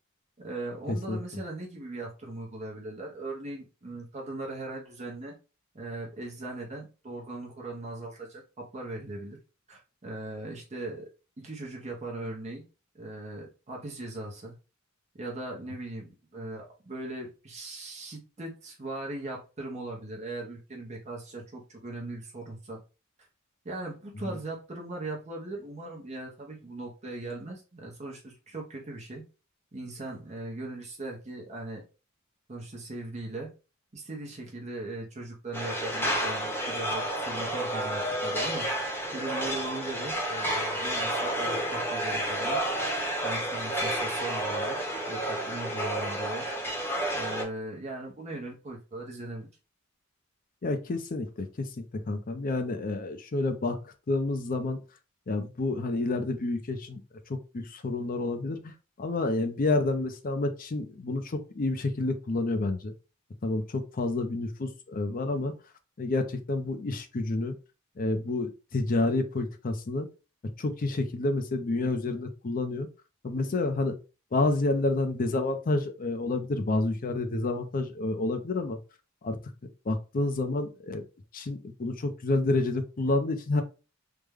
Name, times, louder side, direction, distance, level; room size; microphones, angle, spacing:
voice 1, 0.4-5.4 5.7-9.4 9.7-11.1 11.4-12.6 12.9-14.5 15.1-22.8 23.6-29.2 29.7-31.8 32.5-33.5 33.9-38.7 39.1-42.6 43.2-44.8 45.1-46.5 47.1-49.5, right 2 dB, 35° right, 0.7 m, -39 dB
sound 1, 35.5-47.4, right 1 dB, 10° left, 1.0 m, -30 dB
voice 2, 50.6-53.8 54.1-54.8 55.3-57.0 57.3-58.6 59.0-62.9 63.4-65.5 66.0-67.5 68.0-70.1 70.6-72.9 73.2-74.0 74.3-78.8 79.2-79.4 79.9-81.0 81.3-83.6, left 2 dB, 40° left, 0.5 m, -29 dB
3.4 x 2.1 x 3.4 m
head